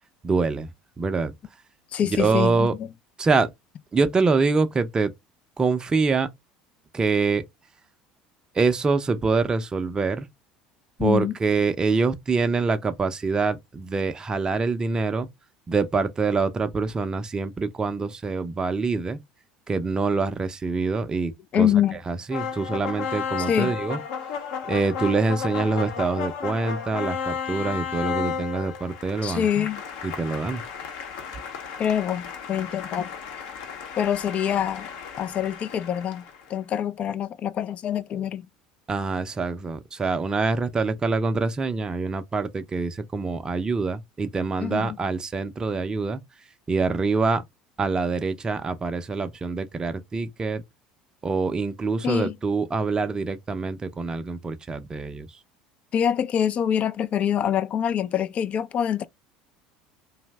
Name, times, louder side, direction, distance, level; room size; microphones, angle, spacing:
voice 1, 0.2-0.7 1.0-1.3 2.0-2.7 3.2-3.5 3.9-5.1 5.6-6.3 6.9-7.4 8.5-10.3 11.0-15.3 15.7-19.2 19.7-21.3 21.6-21.7 22.1-24.0 24.6-29.7 30.0-30.6 38.9-46.2 46.7-47.4 47.8-50.6 51.2-55.3, right 4 dB, 25° right, 0.4 m, -25 dB
voice 2, 1.9-2.9 11.0-11.3 21.5-22.0 23.4-23.8 29.2-29.8 31.8-33.1 34.0-34.9 35.2-38.5 44.6-45.0 52.0-52.4 55.9-59.0, left 9 dB, 40° left, 0.3 m, -25 dB
sound 1, 22.3-36.5, left 7 dB, 65° left, 0.7 m, -33 dB
2.6 x 2.0 x 3.1 m
hypercardioid pair, 70°, 3 cm